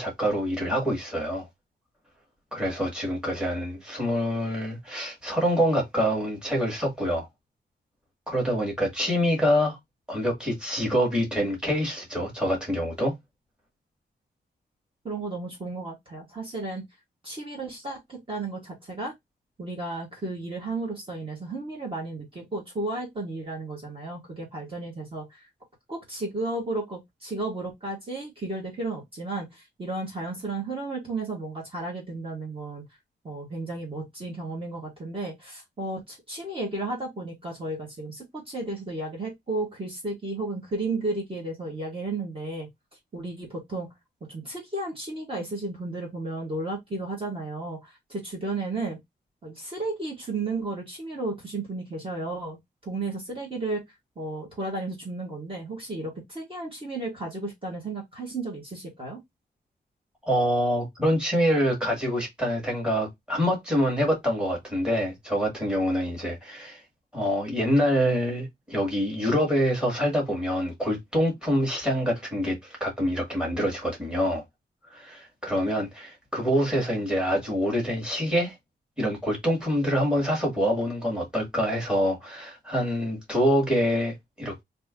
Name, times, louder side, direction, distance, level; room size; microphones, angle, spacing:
voice 1, 0.0-1.5 2.5-7.3 8.3-9.8 10.1-13.1 60.3-66.8 67.1-74.4 74.9-78.6 79.0-84.6, equal, 5° right, 1.8 m, -26 dB
voice 2, 15.0-16.8 17.2-19.1 19.6-25.4 25.9-32.8 33.2-42.7 43.1-43.9 44.3-49.0 49.4-52.6 52.8-53.8 54.2-59.2, right 2 dB, 30° right, 1.5 m, -33 dB
3.0 x 2.9 x 3.6 m
wide cardioid pair, 155°, 18 cm